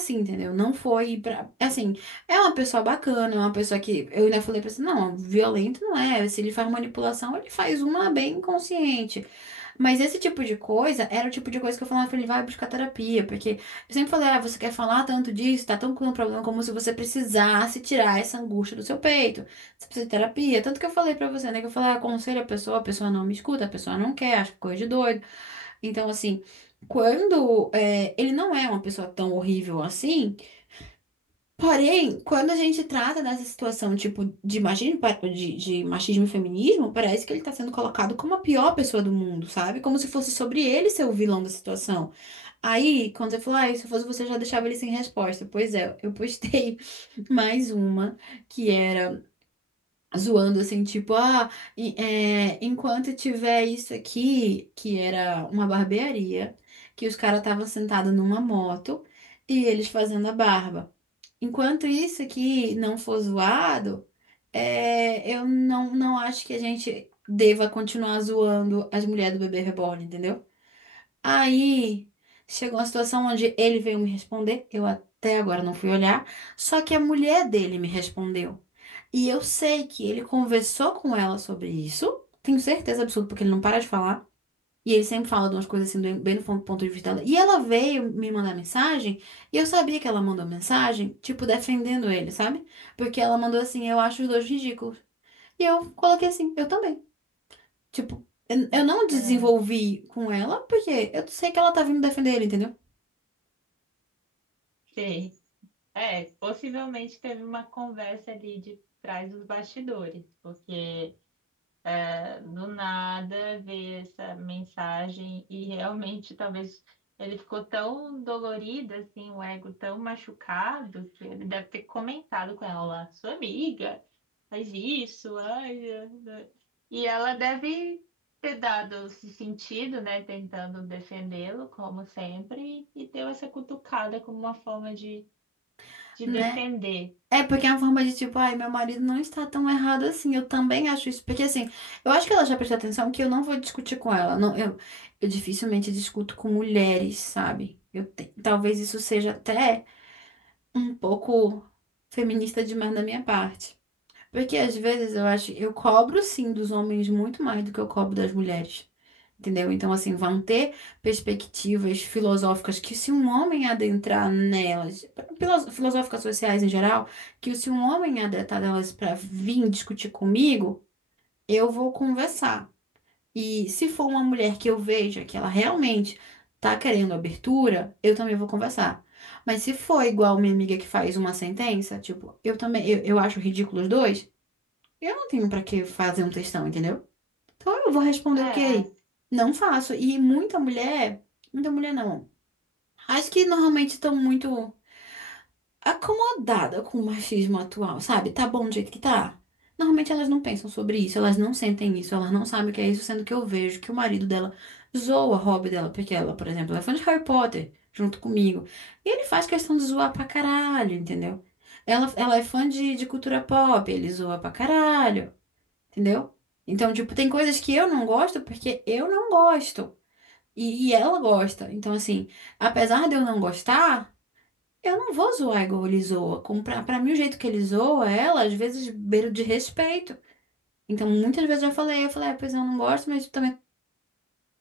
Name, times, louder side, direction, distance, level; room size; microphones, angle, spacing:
voice 1, 0.0-26.6 26.9-30.9 31.6-49.2 50.1-59.0 59.5-60.8 61.4-64.0 64.5-67.0 67.3-70.4 70.9-72.0 72.5-75.0 75.2-78.5 78.8-82.1 82.4-84.2 84.9-94.9 95.6-97.0 97.9-98.2 98.5-102.7 135.8-136.6 137.3-148.0 148.4-149.8 150.1-150.2 150.7-151.6 152.1-153.7 154.3-158.8 159.4-165.0 165.4-170.7 171.5-172.6 173.3-176.4 176.6-184.2 185.0-187.0 187.7-188.8 189.3-191.2 191.5-192.2 193.0-194.7 195.0-195.4 195.8-199.3 199.8-207.6 207.9-211.4 211.7-215.3 216.0-216.2 216.7-219.9 220.6-224.0 224.8-230.0 230.9-233.5, right 2 dB, 30° right, 0.8 m, -24 dB
voice 2, 99.1-99.5 105.0-105.3 105.9-108.8 109.0-111.1 111.8-116.8 117.2-124.0 124.5-126.5 126.9-128.0 128.4-135.2 136.2-137.1 188.3-188.8, right 3 dB, 70° right, 0.8 m, -33 dB
4.5 x 2.0 x 3.2 m
head